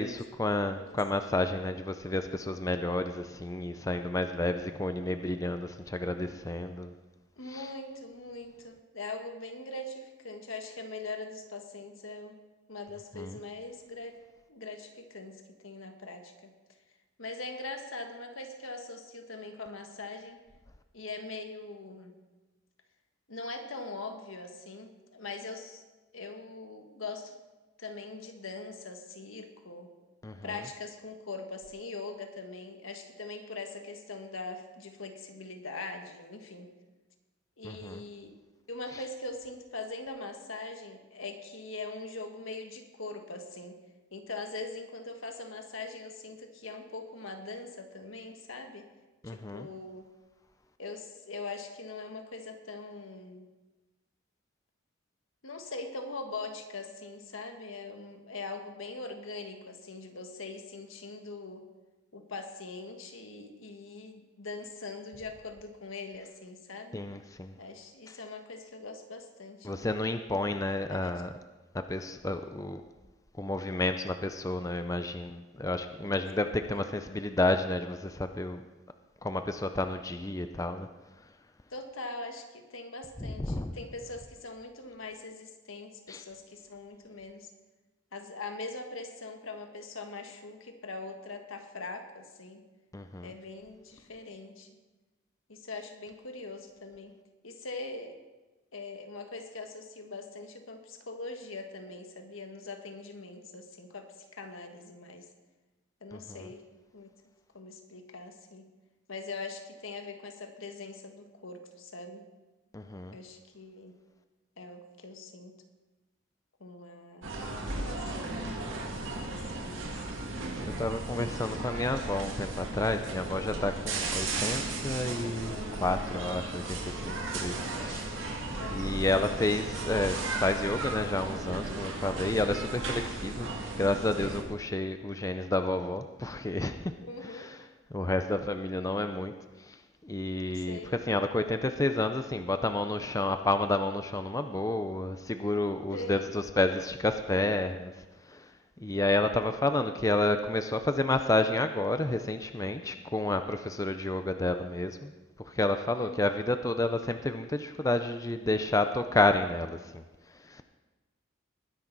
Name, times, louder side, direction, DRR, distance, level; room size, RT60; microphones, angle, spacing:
voice 1, 0.0-6.9 7.5-7.6 13.2-13.4 30.2-30.5 37.6-38.0 49.2-49.7 66.9-67.6 69.6-71.3 71.7-72.8 73.4-78.6 79.2-80.9 83.2-83.8 86.1-86.2 92.9-93.3 106.1-106.5 112.7-113.1 120.8-128.1 128.7-133.5 133.8-136.9 137.2-137.5 137.9-140.8 141.1-147.9 148.2-148.5 148.8-155.1 155.5-160.0 160.3-160.6, left 2 dB, 15° left, 8 dB, 0.5 m, -30 dB
voice 2, 7.4-12.4 12.7-14.2 14.5-16.5 17.2-20.4 20.9-22.1 23.3-25.8 26.1-27.4 27.8-29.9 30.4-36.7 37.6-38.3 38.7-43.8 44.1-48.9 49.3-50.1 50.8-53.5 55.4-61.7 62.1-67.0 67.6-70.0 70.9-71.2 76.7-76.8 81.7-87.5 88.1-92.6 93.2-94.7 95.5-97.1 97.4-98.1 98.7-105.3 106.0-106.6 106.9-107.1 107.5-108.7 109.1-112.2 113.1-114.0 114.6-115.6 116.6-117.4 117.8-118.6 118.9-120.0 128.6-129.0 137.0-137.5 140.5-140.9 145.9-146.3 155.9-156.1, left 3 dB, 90° left, 6 dB, 1.5 m, -42 dB
sound 1, 117.2-134.4, right 2 dB, 80° right, 2.2 m, -35 dB
20.0 x 10.5 x 4.0 m, 1.2 s
head